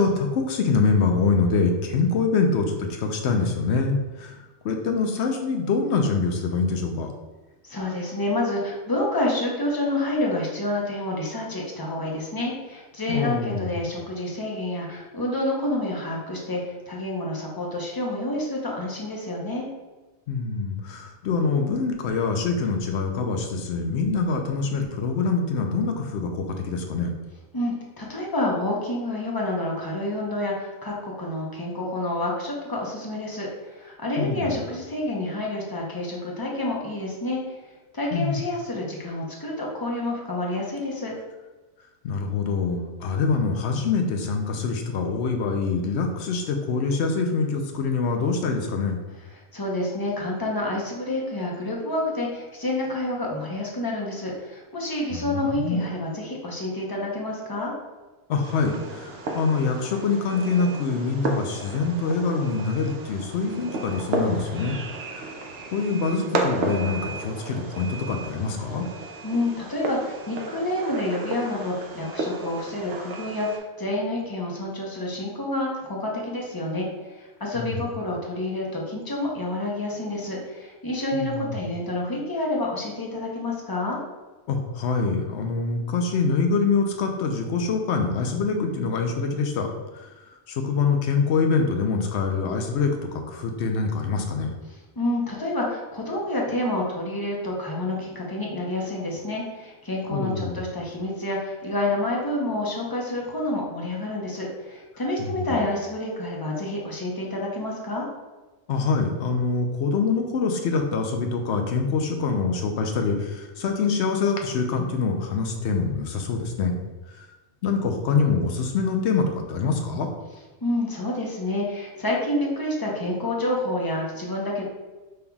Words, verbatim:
多国籍のメンバーが多いので、健康イベントをちょっと企画したいんですよね。これってあの最初にどんな準備をすればいいんでしょうか？そうですね。まず、文化や宗教上の配慮が必要な点をリサーチした方がいいですね。事前アンケートで食事制限や運動の好みを把握して、多言語のサポート資料も用意すると安心ですよね。うん。ではあの文化や宗教の違いをカバーしつつ、みんなが楽しめるプログラムっていうのはどんな工夫が効果的ですかね？うん、例えば、ウォーキングやヨガなどの軽い運動や各国の健康法のワークショップがおすすめです。アレルギーや食事制限に配慮した軽食体験もいいですね。体験をシェアする時間を作ると交流も深まりやすいです。なるほど。あ、ではあの初めて参加する人が多い場合、リラックスして交流しやすい雰囲気を作るにはどうしたらいいですかね？そうですね。簡単なアイスブレイクやグループワークで自然な会話が生まれやすくなるんです。もし理想の雰囲気があれば、ぜひ教えていただけますか？あ、はい。あの役職に関係なくみんなが自然と笑顔になれるっていう、そういう雰囲気が理想なんですよね。こういう場作りで何か気をつけるポイントとかってありますか？うん、例えば、ニックネームで呼び合うなど、役職を伏せる工夫や全員の意見を尊重する進行が効果的ですよね。遊び心を取り入れると緊張も和らぎやすいんです。印象に残ったイベントの雰囲気があれば教えていただけますか？あ、はい。あの、昔、ぬいぐるみを使った自己紹介のアイスブレイクっていうのが印象的でした。職場の健康イベントでも使えるアイスブレイクとか工夫って何かありますかね？うん、例えば小道具やテーマを取り入れると会話のきっかけになりやすいんですね。健康のちょっとした秘密や意外なマイブームを紹介するコーナーも盛り上がるんです。試してみたいアイスブレイクがあればぜひ教えていただけますか？あ、はい。あの、子供の頃好きだった遊びとか健康習慣を紹介したり、最近幸せだった習慣っていうのを話すテーマも良さそうですね。何か他にもおすすめのテーマとかってありますか？うん、そうですね。最近びっくりした健康情報や自分だけ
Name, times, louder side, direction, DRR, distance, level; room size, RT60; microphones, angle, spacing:
voice 1, 0.0-7.1 13.1-13.8 20.3-27.1 34.2-34.6 38.1-38.4 42.0-49.0 55.1-55.8 58.3-64.8 65.1-65.3 65.7-68.9 77.5-77.8 81.1-81.6 84.5-90.1 90.5-94.5 100.1-100.6 105.2-105.6 108.7-116.8 117.1-117.2 117.6-120.1, left 4 dB, 75° left, 4 dB, 0.9 m, -25 dB
voice 2, 7.6-19.7 27.5-37.4 37.9-41.1 49.5-57.7 69.2-84.0 95.0-108.1 120.6-124.6, left 1 dB, 20° left, -2 dB, 0.7 m, -28 dB
Fireworks, 58.4-73.6, right 2 dB, 65° right, 0.8 m, -33 dB
5.4 x 3.4 x 2.3 m, 1.2 s
omnidirectional pair, 1.2 m